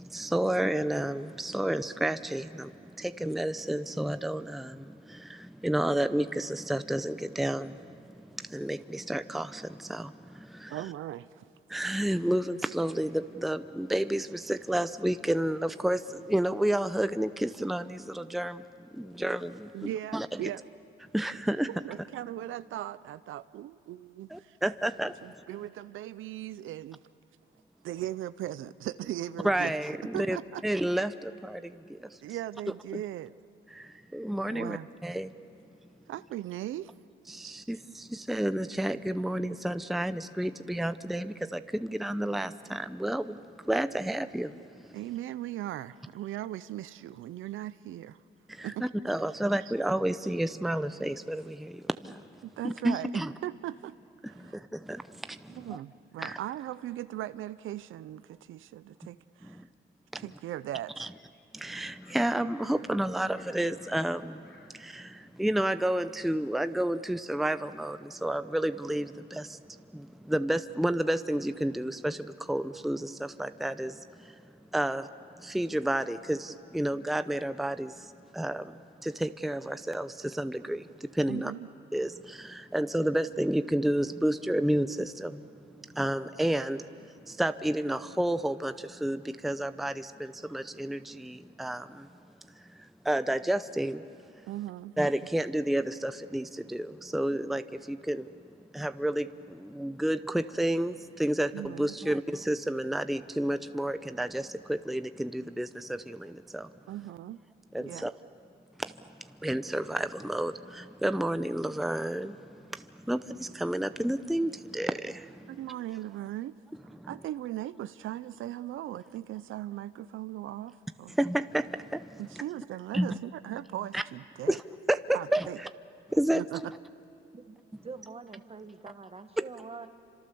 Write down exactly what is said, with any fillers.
Sore and um, sore and scratchy. I'm taking medicine so I don't, um, you know, all that mucus and stuff doesn't get down and make me start coughing. So, oh my, I'm moving slowly. The the babies were sick last week, and of course, you know, we all hugging and kissing on these little germ germ. Yeah, nuggets. Yeah. That's kind of what I thought. I thought, ooh, ooh. Been with them babies and. They gave her a present. They gave her right. A they, they left a party gift. Yeah, they did. Good morning, wow. Renee. Hi, Renee. She, she said in the chat, good morning, sunshine. It's great to be on today because I couldn't get on the last time. Well, glad to have you. Amen, we are. We always miss you when you're not here. I know. I feel like we always see your smiling face whether we hear you or not. That's right. Well, I hope you get the right medication, Katisha, to take take care of that. Yeah, I'm hoping a lot of it is, um, you know, I go into I go into survival mode, and so I really believe the best, the best, one of the best things you can do, especially with cold and flus and stuff like that, is uh, feed your body, because you know God made our bodies um, to take care of ourselves to some degree, depending mm-hmm. on what it is, and so the best thing you can do is boost your immune system. Um, and stop eating a whole, whole bunch of food because our body spends so much energy um, uh, digesting mm-hmm. that it can't do the other stuff it needs to do. So, like, if you can have really good, quick things, things that help boost your immune system and not eat too much more, it can digest it quickly and it can do the business of healing itself. Mm-hmm. And yeah. so, in survival mode. Good morning, Laverne. Nobody's coming up in the thing today. Good morning, Laverne. I think Renee was trying to say hello. I think I saw her microphone go off. And she was going to let us hear her voice today. I think. Is that Good morning, praise God. I sure was.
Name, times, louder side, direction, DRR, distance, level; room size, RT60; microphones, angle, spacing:
voice 1, 0.0-10.8 11.7-20.3 21.1-21.7 24.3-25.2 29.4-30.4 30.6-32.2 32.9-33.0 33.7-34.8 35.0-35.3 37.3-45.0 48.5-52.3 52.6-53.3 54.2-55.6 56.2-56.4 59.4-59.7 60.1-60.2 61.0-61.1 61.5-74.4 74.7-75.1 75.4-81.5 81.9-85.4 85.8-92.1 92.5-94.0 95.0-98.4 98.7-106.7 107.7-108.1 108.8-115.6 117.0-117.1 121.1-122.4 122.9-123.2 123.9-124.0 124.5-124.6 124.9-125.7 126.1-126.4, right 1 dB, ahead, 11 dB, 0.6 m, -31 dB
voice 2, 10.7-11.5 19.7-20.6 21.7-24.6 25.2-27.0 27.8-29.7 30.1-30.6 32.2-33.3 34.5-34.9 36.1-36.9 37.4-37.7 44.9-48.2 48.6-48.8 52.4-54.0 54.2-54.6 55.5-59.6 60.2-61.1 81.3-81.7 94.5-94.9 101.5-101.9 106.9-107.4 107.8-108.0 115.5-116.6 117.1-121.2 122.2-124.6 125.1-125.6 126.3-126.6, right 13 dB, 80° right, 15 dB, 0.5 m, -38 dB
sound 1, 60.9-62.8 63.3-64.7 65.2-65.3, left 3 dB, 50° left, 5.3 m, -58 dB
voice 3, 127.8-129.9, right 4 dB, 30° right, 9 dB, 1.4 m, -44 dB
29.0 x 26.5 x 6.9 m, 2.7 s
cardioid pair, 100°, 20 cm